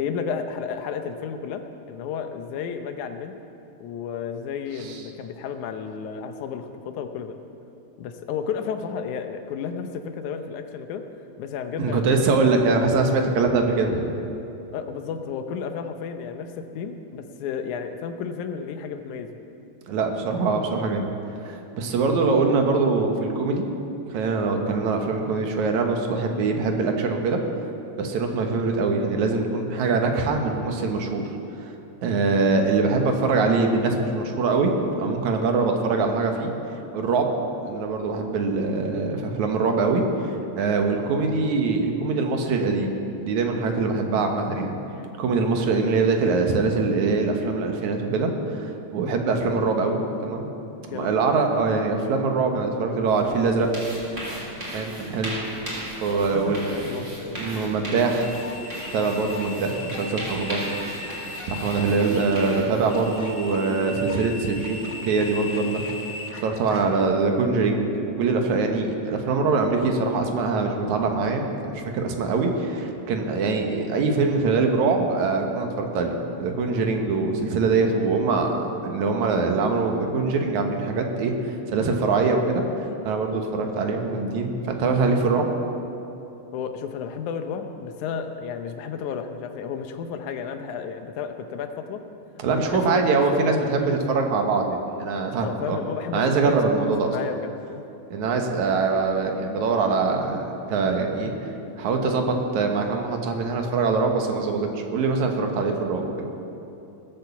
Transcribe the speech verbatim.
جايب لك بقى حلقه حلقه الفيلم كلها ان هو ازاي رجع البنت وازاي كان بيتحابب مع العصابه اللي خطفتها وكل ده. بس هو كل افلام بصراحه هي كلها نفس الفكره تقريبا في الاكشن وكده، بس يعني بجد كنت لسه اقول لك يعني بس انا سمعت الكلام ده قبل كده. اه بالظبط، هو كل الافلام حرفيا يعني نفس الثيم، بس يعني فاهم كل فيلم ليه حاجه بتميزه. لا بصراحه بصراحه جامد. بس برضه لو قلنا برضه في الكوميدي، خلينا نتكلم عن افلام الكوميدي شويه. انا بص بحب ايه بحب الاكشن وكده، بس نوت ماي فيفورت قوي، يعني لازم تكون حاجه ناجحه من ممثل مشهور. آه اللي بحب اتفرج عليه من ناس مش مشهوره قوي، او ممكن اجرب اتفرج على حاجه فيه الرعب. انا برضه بحب ال- في افلام الرعب قوي. آه والكوميدي الكوميدي المصري القديم دي دايما الحاجات اللي بحبها عامه يعني. الكوميدي المصري القديم اللي هي بدايه السلاسل اللي هي الافلام الالفينات وكده. وبحب افلام الرعب قوي. تمام. جامد. العرب اه يعني افلام الرعب انا اتفرجت اللي هو على الفيل الازرق، كان حلو. و- وال- ومداح، تابع برضه مداح مسلسل في رمضان. أحمد هلال تابع برضه سلسلة سجين تركيا دي برضه جامدة. اتفرجت طبعا على ذا كونجرينج. كل الأفلام يعني الأفلام الرعب الأمريكي صراحة أسمائها مش بتعلق معايا، مش فاكر أسماء قوي. كان يعني أي فيلم في الغالب رعب آه، أنا اتفرجت عليه. ذا كونجرينج والسلسلة ديت، وهم اللي هم اللي عملوا ذا كونجرينج عاملين حاجات إيه سلاسل فرعية وكده. أنا برضه اتفرجت عليهم جامدين. فأنت اتفرجت عليه في الرعب؟ هو شوف انا بحب قوي الرعب، بس انا يعني مش بحب اتابع الرعب، مش عارف إيه، هو مش خوف ولا حاجه. يعني انا بح- بتابع كنت تابعت فتره لا مش خوف بحب عادي، هو في ناس بتحب تتفرج مع بعض يعني. أنا اه فاهمك فاهم، هو أه. بحب أنا عايز اشوف أجرب ناس الموضوع ده أصلا، معايا وكده. ان انا عايز آه، يعني بدور على ك- يعني ايه. حاولت اظبط مع كام واحد صاحبي ان احنا نتفرج على رعب، بس ما ظبطتش. قول لي مثلا اتفرجت عليه في الرعب كده.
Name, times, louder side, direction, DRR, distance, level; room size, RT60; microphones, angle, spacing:
voice 1, 0.0-3.3 3.8-7.4 8.0-11.0 11.4-12.5 14.7-19.4 41.0-41.3 50.8-51.3 56.1-57.4 66.9-67.1 86.5-92.0 92.5-93.4 93.8-93.9 95.4-97.8, left 6 dB, 70° left, 7 dB, 2.1 m, -32 dB
voice 2, 11.8-14.0 19.9-21.1 21.4-23.7 24.1-27.4 28.0-31.2 31.6-31.7 32.0-34.7 35.0-36.5 36.9-37.3 37.6-43.0 43.2-44.8 45.2-50.5 50.9-53.7 54.7-55.4 56.0-56.8 57.4-58.3 58.9-60.6 61.5-65.8 66.4-85.5 92.4-95.8 96.1-97.2 98.1-101.3 101.8-106.1, right 4 dB, 65° right, 3 dB, 2.4 m, -23 dB
sound 1, 53.1-63.3, right 1 dB, 20° right, 3.5 m, -37 dB
sound 2, 58.2-66.9, left 2 dB, 50° left, 1.0 m, -37 dB
19.0 x 8.2 x 7.1 m, 2.8 s
omnidirectional pair, 3.9 m